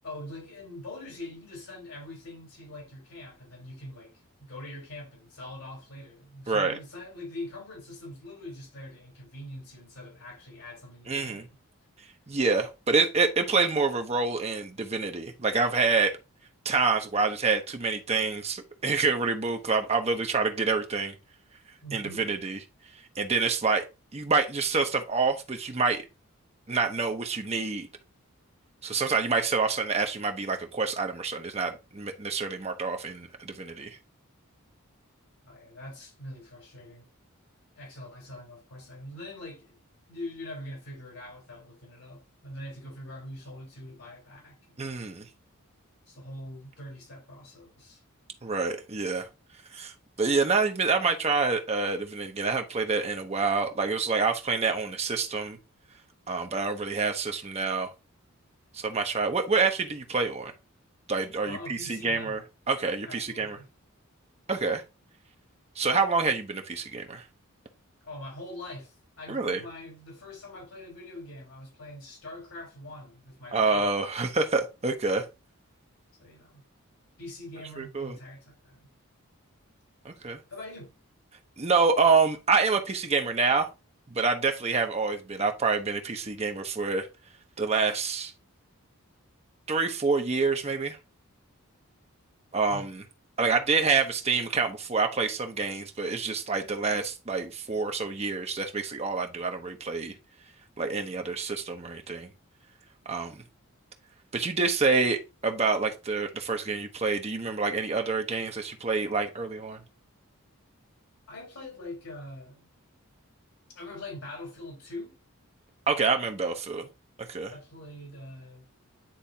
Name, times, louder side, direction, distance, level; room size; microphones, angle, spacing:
voice 1, 0.0-4.1 4.4-11.6 21.8-22.2 35.4-37.1 37.8-39.8 40.1-44.9 46.1-48.0 61.4-62.4 63.0-63.7 68.0-73.9 76.2-76.6 77.2-78.9 80.5-80.9 92.7-92.9 111.3-112.7 113.7-115.1 117.5-118.6, left 1 dB, 80° left, 3.8 m, -43 dB
voice 2, 6.5-6.8 11.1-11.5 12.3-16.1 16.6-21.2 21.9-22.6 23.2-23.8 24.1-26.1 26.7-27.9 28.8-34.0 44.8-45.3 48.4-49.3 49.7-49.9 50.2-55.6 56.3-57.9 58.7-60.5 61.1-62.4 62.7-63.6 64.5-64.8 65.8-67.2 69.3-69.6 73.5-75.3 77.8-78.1 80.0-80.4 81.6-83.7 84.1-87.1 87.6-88.3 89.7-91.0 92.5-93.0 93.4-100.2 100.8-102.3 103.1-103.4 104.3-109.8 115.9-116.9 117.3-117.5, right 4 dB, 30° right, 0.8 m, -27 dB
10.0 x 3.4 x 2.7 m
head